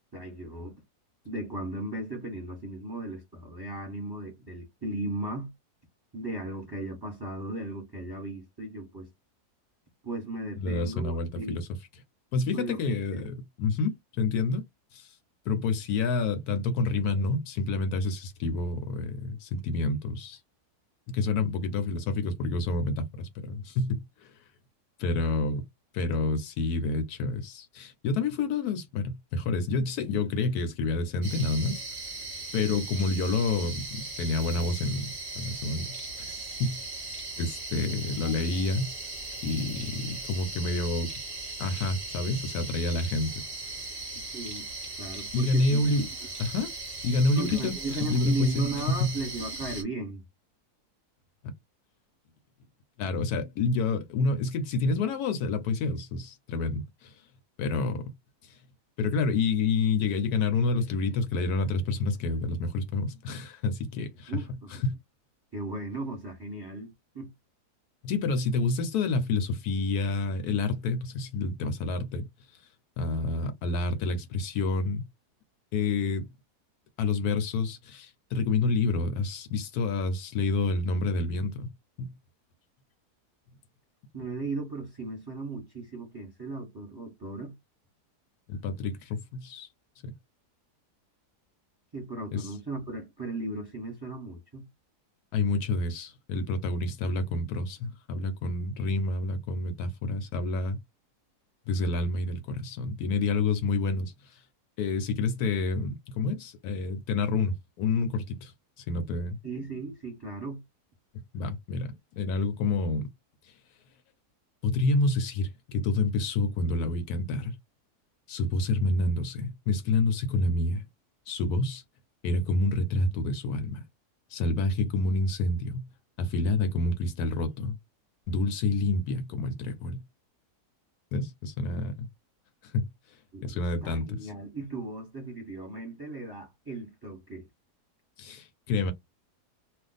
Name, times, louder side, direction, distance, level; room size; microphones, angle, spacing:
voice 1, 0.1-0.7 1.2-5.5 6.1-9.1 10.0-11.6 12.5-13.3 32.6-32.7 44.1-44.7 44.9-45.8 47.4-50.2 64.3-64.8 65.5-67.3 84.1-87.5 91.9-94.7 109.4-110.6 133.3-137.5, right 2 dB, 15° right, 1.0 m, -36 dB
voice 2, 10.6-11.7 12.3-14.6 14.9-15.1 15.5-20.4 21.1-24.3 25.0-25.6 25.9-31.8 32.5-35.9 36.2-36.3 36.6-36.8 37.4-38.9 39.4-41.1 41.6-43.3 45.3-46.1 46.4-46.7 47.0-49.1 51.4-51.5 53.0-57.1 57.6-58.1 58.4-58.6 59.0-64.3 64.7-64.9 68.0-72.3 73.0-75.1 75.7-76.3 77.0-81.7 82.0-82.1 88.5-89.7 90.0-90.1 92.3-92.5 95.3-100.8 101.7-104.4 104.8-108.5 108.8-109.4 111.3-113.1 114.6-117.6 118.3-120.8 121.3-121.8 122.2-123.8 124.3-125.9 126.2-127.8 128.3-130.0 131.1-132.1 132.7-132.9 133.4-134.3 138.2-138.9, left 3 dB, 75° left, 1.1 m, -28 dB
sound 1, 31.2-49.8, right 3 dB, 30° right, 0.6 m, -38 dB
2.5 x 2.4 x 3.8 m
omnidirectional pair, 1.7 m